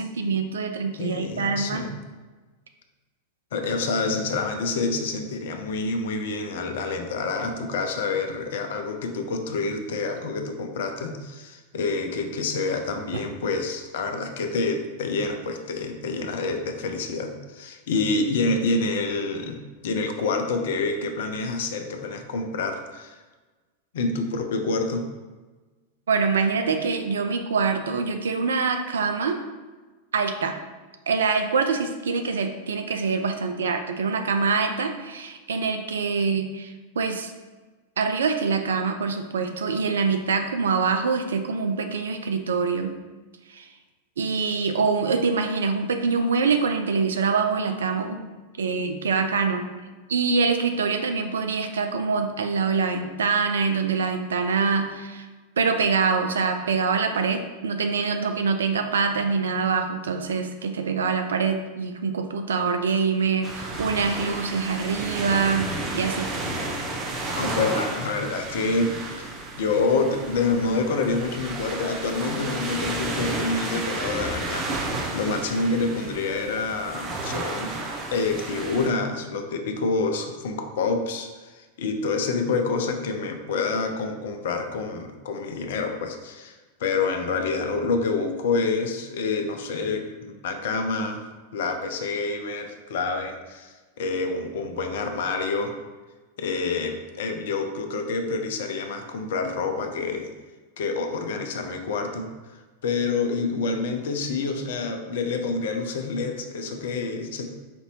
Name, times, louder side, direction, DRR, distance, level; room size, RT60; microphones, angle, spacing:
voice 1, 0.0-1.9 13.1-13.2 26.1-29.4 30.1-30.5 31.1-37.3 38.0-43.0 43.5-43.7 44.2-48.3 48.6-49.7 50.1-55.3 55.6-66.3, right 5 dB, 65° right, 6 dB, 0.3 m, -25 dB
voice 2, 1.0-2.0 3.5-23.2 23.9-25.1 67.3-69.3 69.5-77.7 78.1-91.2 91.5-95.7 96.4-100.3 100.8-102.3 102.8-107.5, left 3 dB, 55° left, 6 dB, 0.5 m, -27 dB
sound 1, 63.4-78.9, right 2 dB, 30° right, 0.6 m, -32 dB
5.1 x 2.6 x 3.0 m, 1.3 s
figure-of-eight pair, 90°, 0 cm